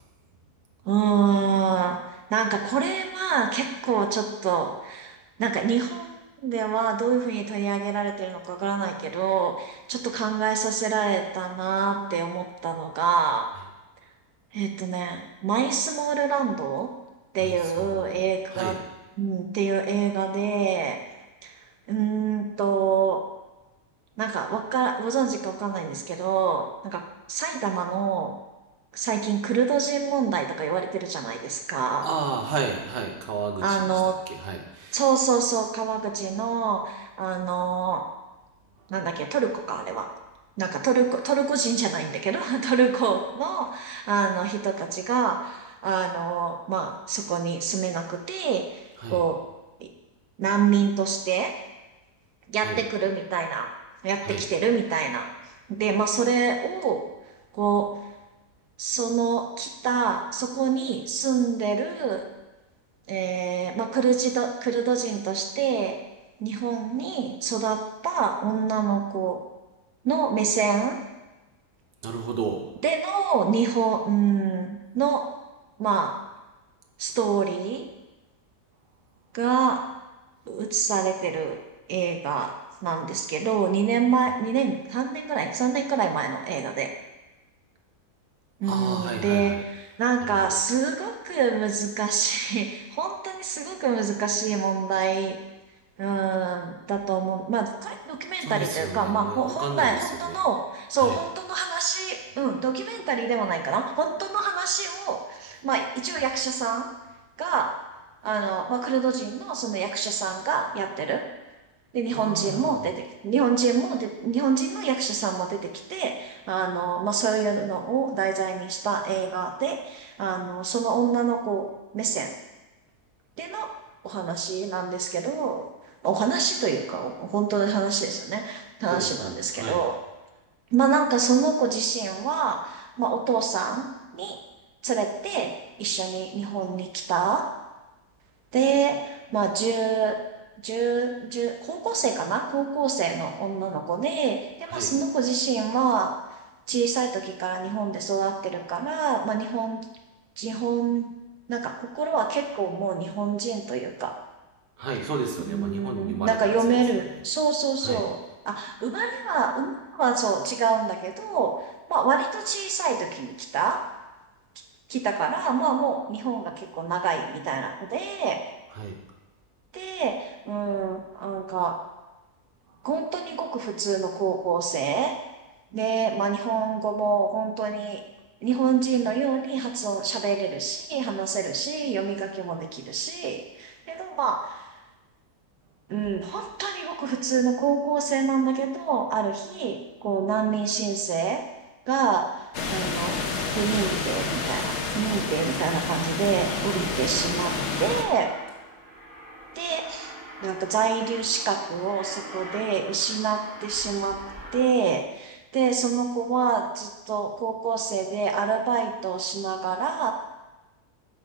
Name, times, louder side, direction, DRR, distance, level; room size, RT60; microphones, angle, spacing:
voice 1, 0.9-2.0 2.3-13.5 14.5-16.9 17.3-18.8 19.2-21.0 21.4-21.5 21.9-23.2 24.2-27.0 27.3-28.3 28.9-32.1 33.6-34.2 34.9-38.1 38.9-40.1 40.6-48.8 49.1-49.4 49.8-49.9 50.4-51.6 52.5-53.7 54.0-55.3 55.7-57.1 57.5-57.9 58.8-62.2 63.1-66.0 66.4-69.4 70.0-71.0 72.8-75.3 75.8-76.1 77.0-77.9 79.3-79.8 80.5-81.6 81.9-82.5 82.8-86.9 88.6-89.6 90.0-95.4 96.0-106.9 107.4-107.8 108.2-111.3 111.9-121.7 121.9-122.3 123.4-123.7 124.0-125.7 126.0-130.0 130.7-134.4 134.8-137.5 138.5-140.2 140.6-146.2 146.7-149.9 150.4-151.1 151.5-154.2 155.5-158.2 158.5-163.8 164.9-168.4 169.7-171.8 172.8-175.2 175.7-178.0 178.4-184.6 185.9-191.4 191.9-192.3 192.7-193.2 193.5-198.3 199.5-200.1 200.4-204.2 204.5-210.1, right 7 dB, 85° right, 5 dB, 1.3 m, -26 dB
voice 2, 17.4-18.2 18.5-18.8 32.0-35.0 38.8-38.9 49.0-49.2 52.6-52.8 54.2-54.4 72.0-72.6 88.6-89.6 90.3-90.6 98.4-100.4 101.0-101.2 112.1-112.7 128.9-129.9 144.7-144.9 154.8-156.8 157.8-158.1 168.7-169.0 172.7-172.8, right 6 dB, 45° right, 2 dB, 0.9 m, -32 dB
sound 1, 192.5-198.0, left 4 dB, 55° left, 1.0 m, -29 dB
Aircraft, 195.3-204.7, right 1 dB, 15° right, 1.2 m, -42 dB
6.8 x 5.6 x 4.9 m, 1.1 s
omnidirectional pair, 1.7 m